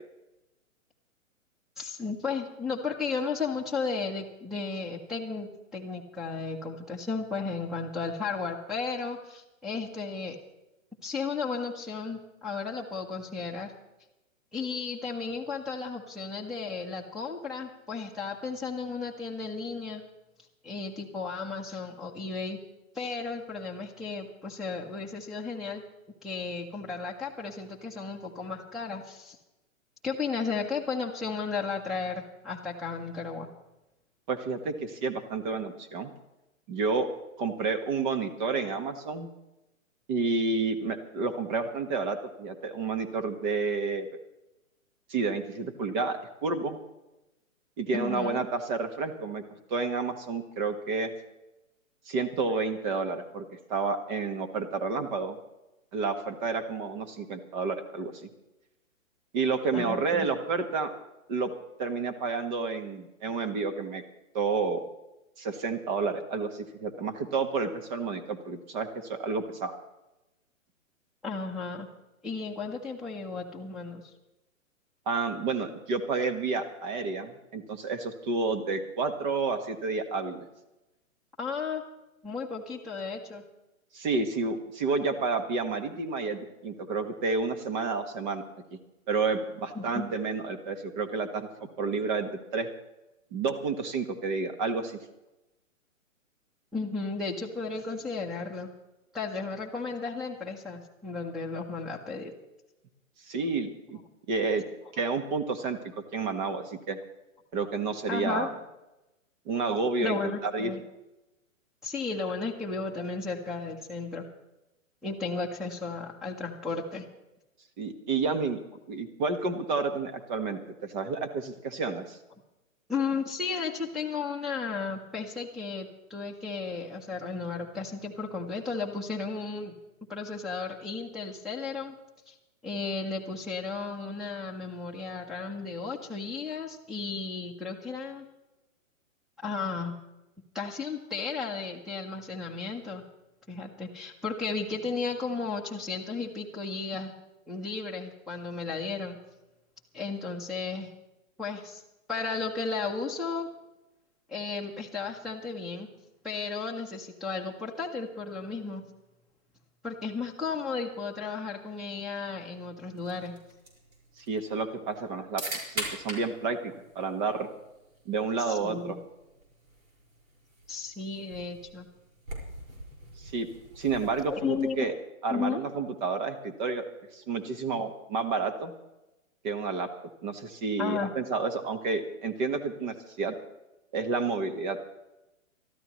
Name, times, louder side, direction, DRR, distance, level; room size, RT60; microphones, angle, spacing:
voice 1, 1.8-10.4 11.0-13.7 14.5-20.0 20.6-22.6 22.9-25.8 26.2-29.4 30.0-33.5 47.9-48.4 59.7-60.3 71.2-71.9 72.2-74.0 81.4-81.8 82.2-83.4 89.7-90.1 96.7-98.7 99.1-102.3 108.1-108.5 110.0-110.8 111.8-114.3 115.0-117.1 122.9-129.8 130.1-131.9 132.3-132.4 132.6-138.2 139.4-139.9 140.5-143.0 143.5-147.1 147.5-149.2 149.9-150.9 151.4-151.8 152.1-153.5 154.3-155.9 156.2-158.8 159.8-163.4 168.5-169.0 170.7-171.9 174.3-174.9 175.3-175.6 180.8-181.1, left 4 dB, ahead, -6 dB, 1.0 m, -34 dB
voice 2, 34.3-36.1 36.7-37.1 37.4-39.3 40.1-44.1 45.1-46.8 47.8-49.4 49.7-51.1 52.1-55.4 55.9-58.3 59.3-60.9 61.3-61.5 61.8-64.0 64.3-64.8 65.4-69.7 75.1-80.5 83.9-88.4 88.7-88.8 89.1-92.7 93.3-95.0 103.2-104.0 104.3-104.6 104.9-105.8 106.1-107.0 107.5-108.5 109.4-110.7 117.8-118.6 118.9-122.2 164.2-167.5 168.0-169.0 173.2-173.5 173.8-174.9 175.2-176.9 177.1-178.7 179.4-179.9 180.2-183.3 183.9-184.8, right 4 dB, 35° right, 8 dB, 1.5 m, -30 dB
sound 1, 163.0-174.9, right 1 dB, 80° right, 5.1 m, -43 dB
24.0 x 13.0 x 3.1 m, 0.96 s
hypercardioid pair, 140°, 41 cm